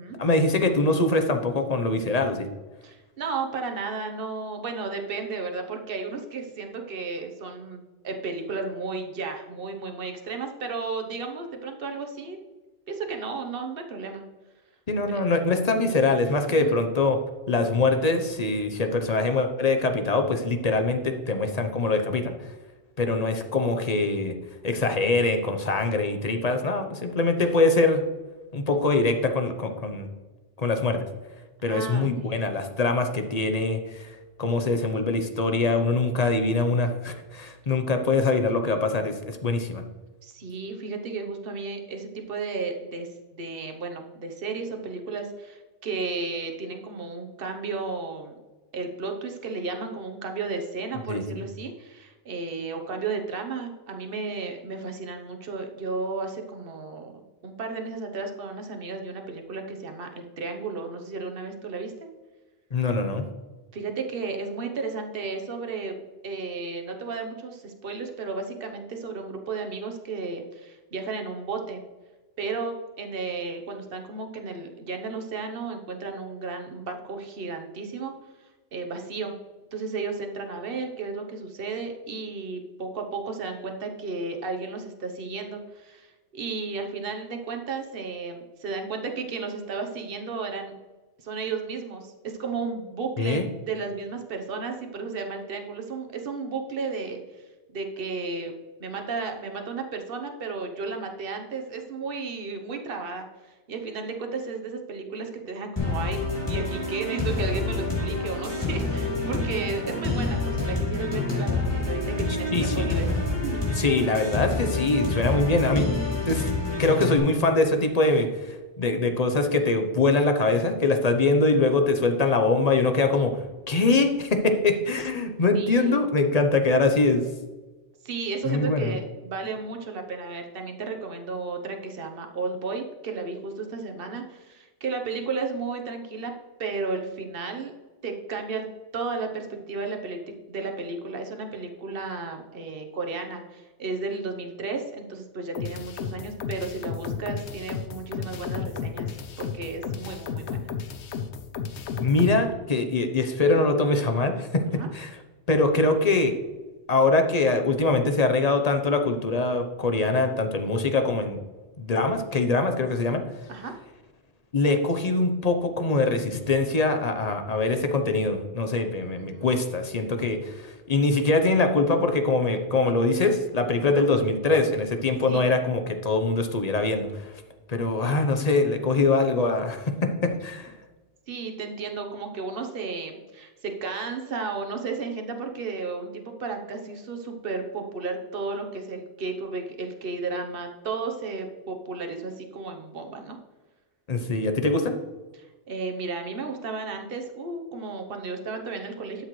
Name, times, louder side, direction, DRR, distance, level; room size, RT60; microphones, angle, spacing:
voice 1, 0.2-2.5 14.9-17.2 17.5-22.3 23.0-24.3 24.6-28.0 28.5-30.1 30.6-31.1 31.6-34.1 34.4-39.8 51.1-51.2 62.7-63.2 93.2-93.5 112.5-112.9 113.8-115.9 116.3-116.5 116.8-127.3 128.4-128.9 152.0-154.6 154.9-155.1 155.5-156.3 156.9-161.4 161.8-163.2 164.5-177.1 177.7-180.7 194.1-195.0, left 3 dB, 40° left, 6 dB, 0.9 m, -23 dB
voice 2, 2.8-12.4 12.9-14.2 15.1-15.3 16.6-16.8 31.7-32.4 40.2-48.3 48.7-62.1 63.7-71.8 72.4-78.1 78.7-79.3 79.7-90.7 91.2-98.5 98.8-103.2 103.7-106.2 106.5-113.1 113.4-113.7 125.5-126.0 128.0-136.3 136.6-137.7 138.0-138.7 138.9-149.1 149.4-150.7 154.7-154.9 163.5-163.8 169.0-169.6 173.9-174.0 175.3-175.5 181.3-193.4 195.4-199.2, right 4 dB, 55° right, 4 dB, 1.2 m, -33 dB
sound 1, 105.8-117.2, left 3 dB, 20° left, 2.5 m, -27 dB
sound 2, 145.5-152.4, left 7 dB, 80° left, 1.0 m, -33 dB
12.0 x 6.7 x 3.2 m, 1.2 s
omnidirectional pair, 1.1 m